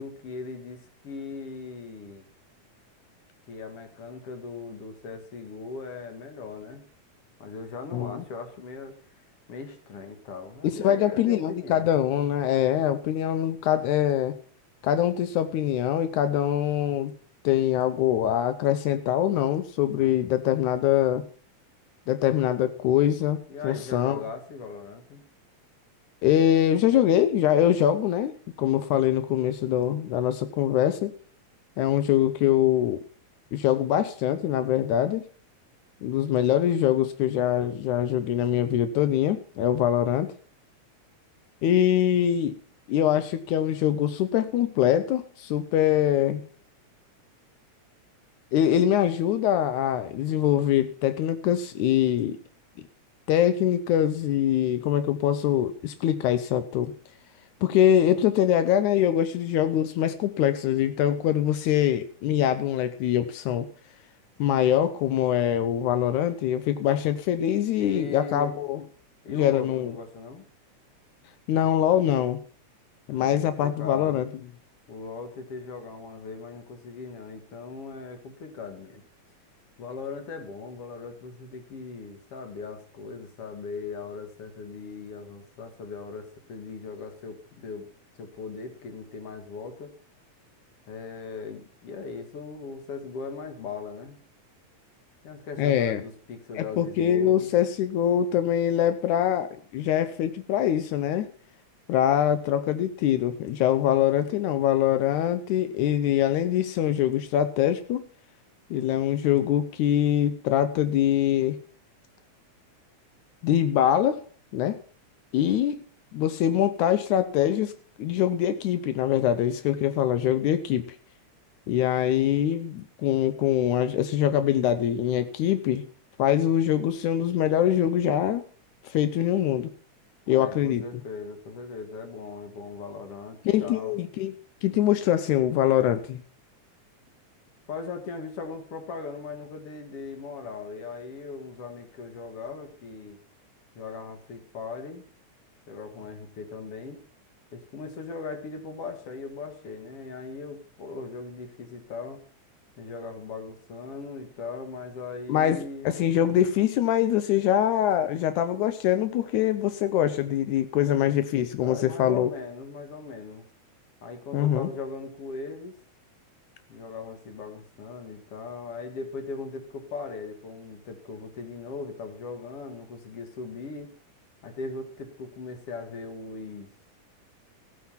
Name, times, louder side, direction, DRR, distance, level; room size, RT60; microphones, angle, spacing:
voice 1, 0.0-2.3 3.5-6.8 7.4-11.9 20.0-20.2 23.5-25.2 67.8-68.6 69.2-70.4 73.1-74.2 74.9-79.0 79.8-87.9 88.2-89.9 90.9-94.2 95.2-97.5 130.3-134.0 137.7-143.2 143.7-145.0 145.7-147.0 147.5-152.2 152.8-155.9 161.6-163.5 164.0-165.7 166.7-173.9 174.4-176.7, left 4 dB, 55° left, 7 dB, 2.8 m, -39 dB
voice 2, 7.9-8.2 10.6-14.3 14.8-17.1 17.4-21.2 22.1-24.2 26.2-28.3 28.6-31.1 31.8-33.0 33.5-35.3 36.0-40.3 41.6-42.6 42.9-46.4 48.5-52.4 53.3-56.9 57.6-63.7 64.4-68.8 69.3-69.9 71.5-72.4 73.1-74.3 95.6-96.0 96.6-101.3 101.9-108.0 108.7-111.6 113.4-114.2 114.5-114.8 115.3-115.8 116.1-117.7 118.0-120.8 121.7-125.8 126.2-128.4 128.8-129.7 130.3-130.8 133.5-134.3 134.6-136.2 155.3-155.6 155.9-162.3 164.3-164.7, left 11 dB, 85° left, 10 dB, 2.2 m, -23 dB
15.5 x 9.4 x 5.7 m, 0.43 s
omnidirectional pair, 3.4 m